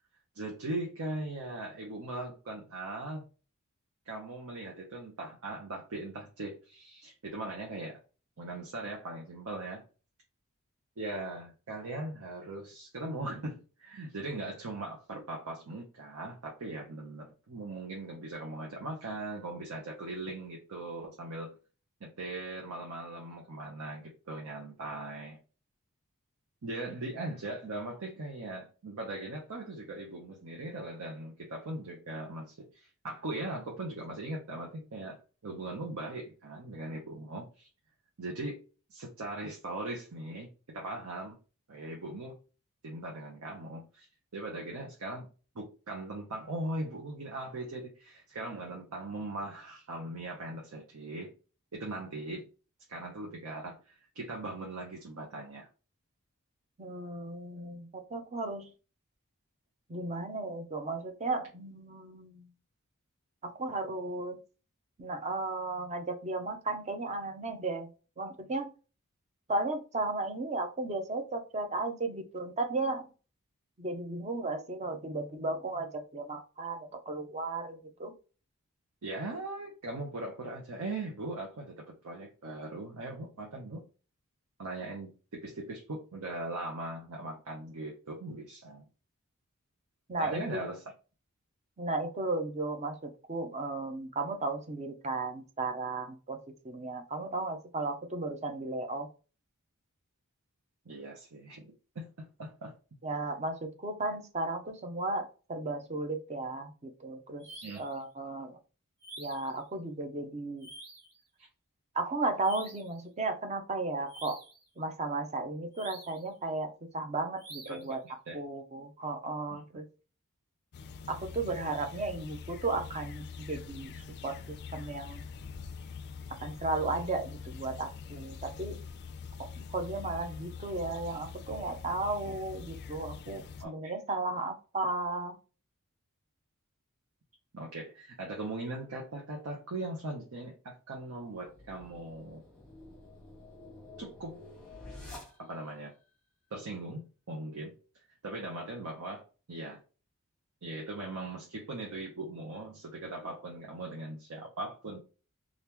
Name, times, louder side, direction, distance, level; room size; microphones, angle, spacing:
voice 1, 0.3-3.2 4.1-8.0 8.4-9.8 11.0-21.5 22.0-25.4 26.6-37.7 38.2-38.6 38.9-41.4 41.7-42.4 42.8-44.1 44.3-45.3 45.5-51.3 51.7-52.5 52.9-55.7 79.0-83.8 84.6-88.9 90.2-90.8 100.9-102.7 107.6-107.8 111.4-111.5 117.7-117.9 118.3-118.4 119.5-119.6 133.6-133.9 137.5-142.4 144.0-144.4 145.4-145.9 146.5-147.8 148.2-149.8 150.6-155.0, right 2 dB, 80° right, 0.8 m, -40 dB
voice 2, 56.8-58.7 59.9-62.5 63.4-64.4 65.0-68.7 69.5-73.1 73.8-78.1 90.1-90.6 91.8-96.4 96.6-99.1 103.0-108.5 109.2-110.7 111.9-114.4 114.8-118.0 118.3-119.9 121.1-125.2 126.4-128.8 129.5-135.4, right 2 dB, 30° right, 0.7 m, -35 dB
sound 1, 107.4-108.0 109.0-109.6 110.6-111.1 112.4-113.0 114.1-114.6 115.7-116.3 117.4-117.9, right 2 dB, 50° right, 1.7 m, -48 dB
sound 2, 120.7-133.7, left 5 dB, 50° left, 0.3 m, -44 dB
sound 3, 141.2-145.8, left 2 dB, 5° left, 1.1 m, -50 dB
2.9 x 2.5 x 3.5 m
head